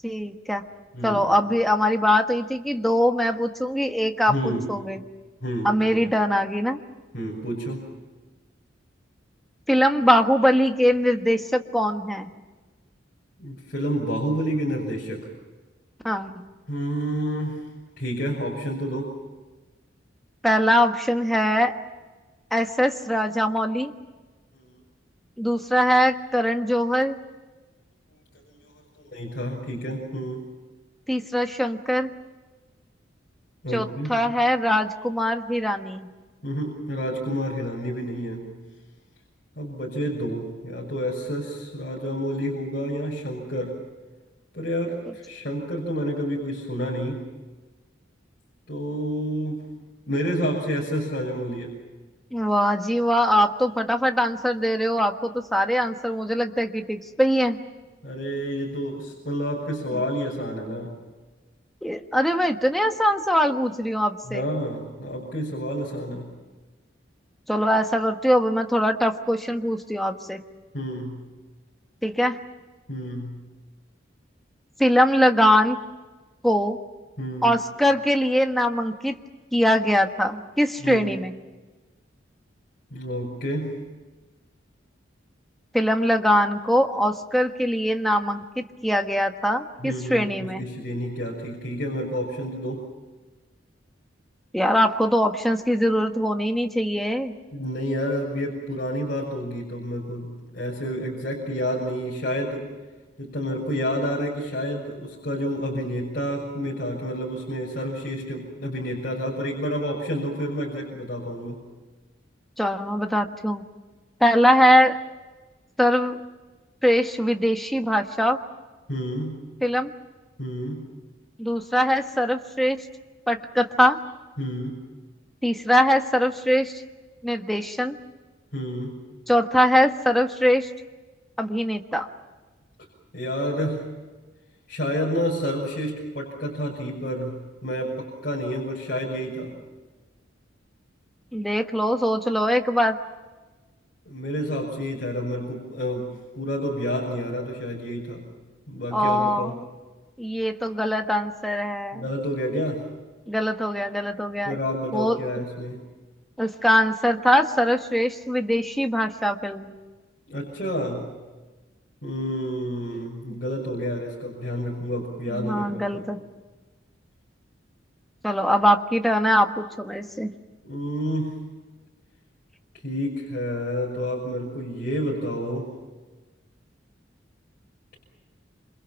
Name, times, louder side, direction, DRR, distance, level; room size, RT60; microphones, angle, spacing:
voice 1, 0.0-0.6 1.0-5.0 5.6-6.8 9.7-12.3 16.0-16.4 20.4-21.7 22.5-23.9 25.4-27.2 31.1-32.1 33.7-36.1 52.3-57.6 61.8-64.5 67.5-70.4 72.0-72.4 74.8-75.8 76.4-76.8 77.4-79.1 79.5-81.3 85.7-90.6 94.5-97.3 112.6-113.6 114.2-115.0 115.8-116.2 116.8-118.4 119.6-119.9 121.4-122.8 123.3-124.0 125.4-126.8 127.2-127.9 129.3-130.7 131.4-132.1 141.3-143.0 148.9-149.6 150.2-152.0 153.3-154.5 154.9-155.2 156.4-159.7 165.3-166.2 168.2-170.3, equal, ahead, 4 dB, 1.4 m, -22 dB
voice 2, 0.9-1.2 4.3-4.7 5.4-6.1 7.1-7.9 13.4-15.3 16.7-17.7 18.0-19.1 28.6-28.7 29.0-30.5 33.6-34.2 36.4-38.5 39.6-43.8 44.5-47.3 48.7-49.6 50.1-51.8 58.0-60.9 64.3-66.3 70.7-71.2 72.9-73.4 77.2-77.5 80.8-81.1 82.9-83.8 89.8-92.9 97.5-102.7 103.2-111.6 118.9-119.4 120.4-120.9 124.4-124.8 128.5-129.0 133.1-133.8 134.7-139.5 144.0-148.3 148.7-149.6 151.9-152.8 154.4-155.8 160.3-161.1 162.0-166.1 170.6-171.4 172.8-175.7, equal, 55° left, -3 dB, 6.3 m, -29 dB
28.0 x 27.5 x 5.9 m, 1.2 s
head